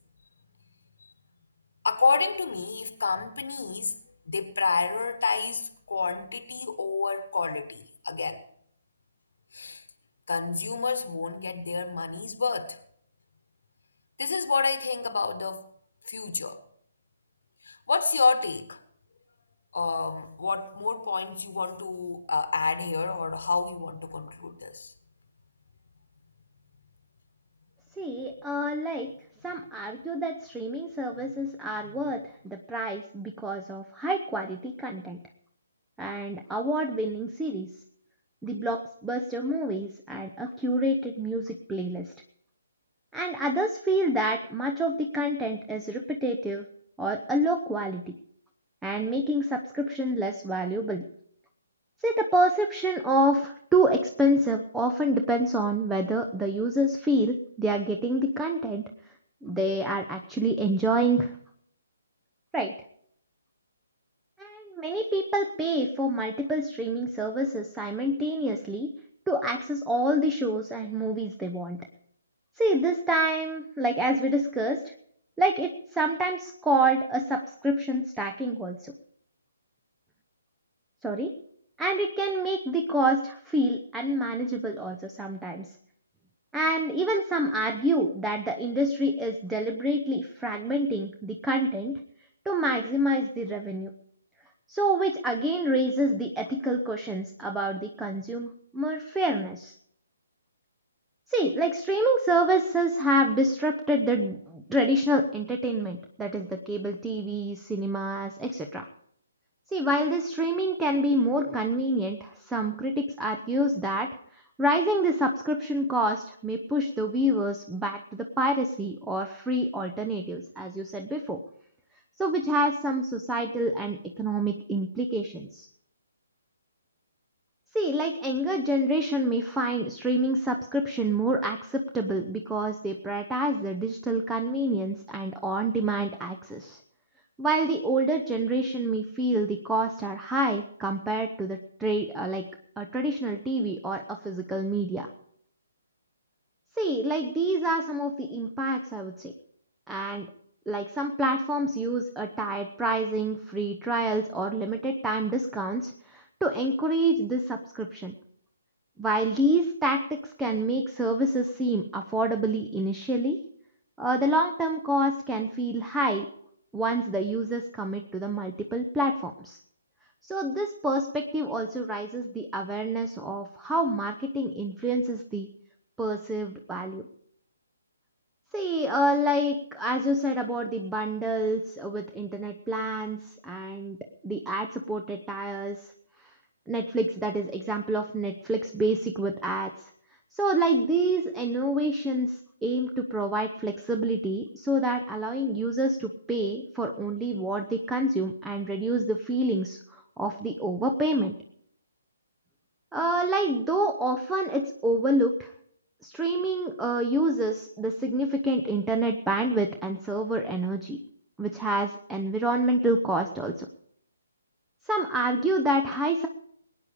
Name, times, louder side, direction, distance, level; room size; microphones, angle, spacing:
voice 1, 1.8-3.9 4.3-8.4 9.5-9.8 10.3-12.8 14.2-15.6 16.0-16.6 17.7-18.8 19.7-24.9, left 4 dB, 60° left, 1.3 m, -28 dB
voice 2, 28.0-29.1 29.4-32.2 32.4-35.2 36.0-37.7 38.4-42.1 43.1-46.6 47.0-48.1 48.8-51.0 52.0-58.8 59.4-61.3 62.5-62.7 64.4-68.9 69.3-71.8 72.6-74.9 75.4-78.9 81.0-81.3 81.8-85.7 86.5-92.0 92.4-93.9 94.7-99.7 101.3-108.9 109.7-121.4 122.2-125.7 127.7-136.8 137.4-142.4 142.8-145.1 146.8-149.3 149.9-150.3 150.7-158.1 159.0-163.4 164.0-166.3 166.7-169.6 170.2-175.5 176.0-177.0 178.5-184.0 184.2-185.8 186.7-189.9 190.3-201.3 202.9-205.5 206.0-211.0 211.4-213.7 214.9-216.3, right 1 dB, 5° right, 0.9 m, -27 dB
22.0 x 9.7 x 5.0 m
figure-of-eight pair, 135°, 0 cm